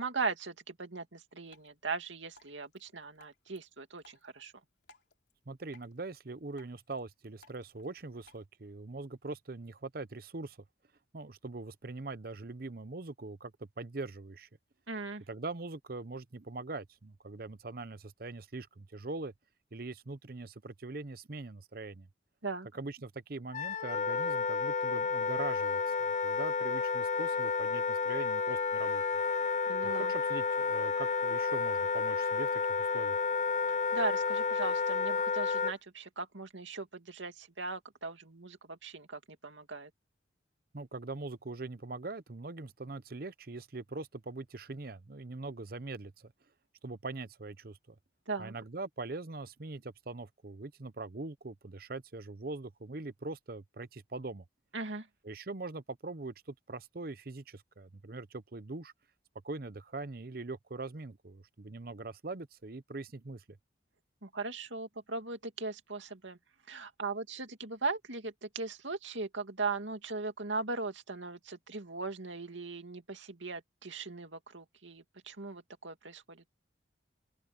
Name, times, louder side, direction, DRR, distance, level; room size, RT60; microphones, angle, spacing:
voice 1, 0.0-4.5 14.9-15.2 22.4-22.7 29.6-30.1 33.9-39.9 48.3-48.5 54.7-55.1 64.2-66.4 66.7-76.5, right 3 dB, 85° right, 2.5 m, -39 dB
Drip, 1.5-8.5, left 2 dB, 65° left, 3.5 m, -65 dB
voice 2, 5.5-10.6 11.1-14.5 15.3-19.3 19.7-22.1 22.7-29.0 29.8-33.2 40.7-46.3 46.8-48.0 48.4-54.4 55.2-58.9 59.4-63.4, right 3 dB, 50° right, 0.8 m, -42 dB
Wind instrument woodwind instrument, 23.5-35.7, left 4 dB, 40° left, 0.4 m, -31 dB
open air
head